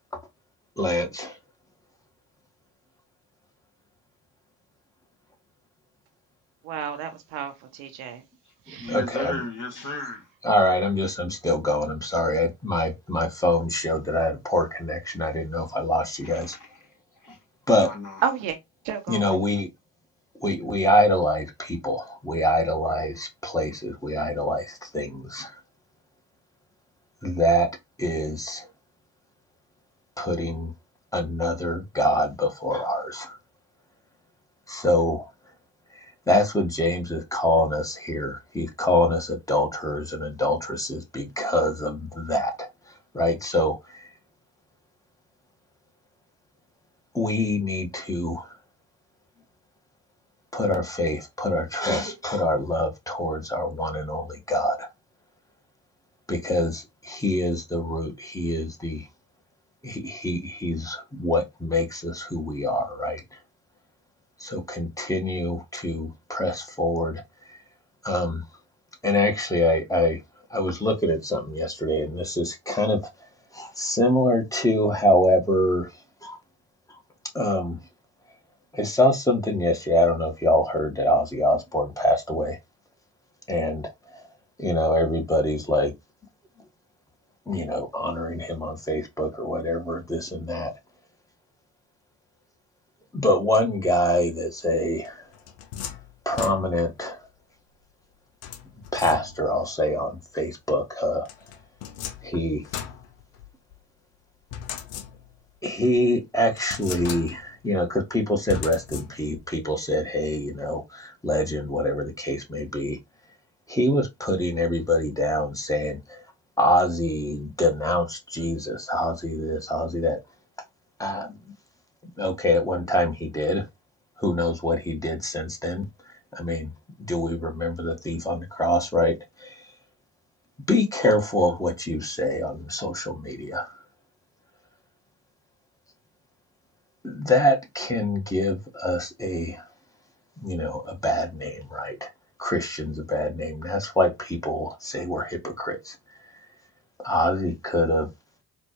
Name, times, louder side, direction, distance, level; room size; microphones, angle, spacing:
voice 1, 0.8-1.4 8.7-9.4 10.4-16.6 17.7-17.9 19.1-19.7 20.4-25.6 27.2-27.7 28.0-28.7 30.2-30.7 31.1-33.4 34.7-35.3 35.9-42.7 43.1-44.1 47.1-48.6 50.5-54.9 56.3-59.1 59.8-63.4 64.4-67.6 68.0-68.4 69.0-70.2 70.5-73.0 73.5-76.4 76.9-77.0 77.3-77.8 78.7-82.6 83.5-84.2 84.6-85.9 87.5-90.7 93.1-95.2 96.2-97.3 98.9-101.3 102.2-102.6 105.6-113.0 113.7-116.2 116.6-120.2 121.0-121.4 122.2-123.6 124.2-125.9 126.3-126.7 127.0-129.7 130.7-133.8 137.0-139.6 140.4-142.1 142.4-146.0 147.0-148.1, left 1 dB, 5° left, 1.4 m, -25 dB
voice 2, 6.6-8.2 8.7-9.0 18.2-18.6 18.8-19.4, right 8 dB, 75° right, 0.8 m, -30 dB
voice 3, 8.8-10.3 16.2-16.7 17.2-17.4 17.7-18.2, left 2 dB, 40° left, 2.2 m, -35 dB
sound 1, 95.1-97.0 98.4-99.6 101.3-103.8 104.5-105.5 106.0-106.1 106.6-107.6 108.5-109.5, left 9 dB, 80° left, 0.7 m, -37 dB
4.2 x 2.6 x 3.0 m
hypercardioid pair, 45°, 46 cm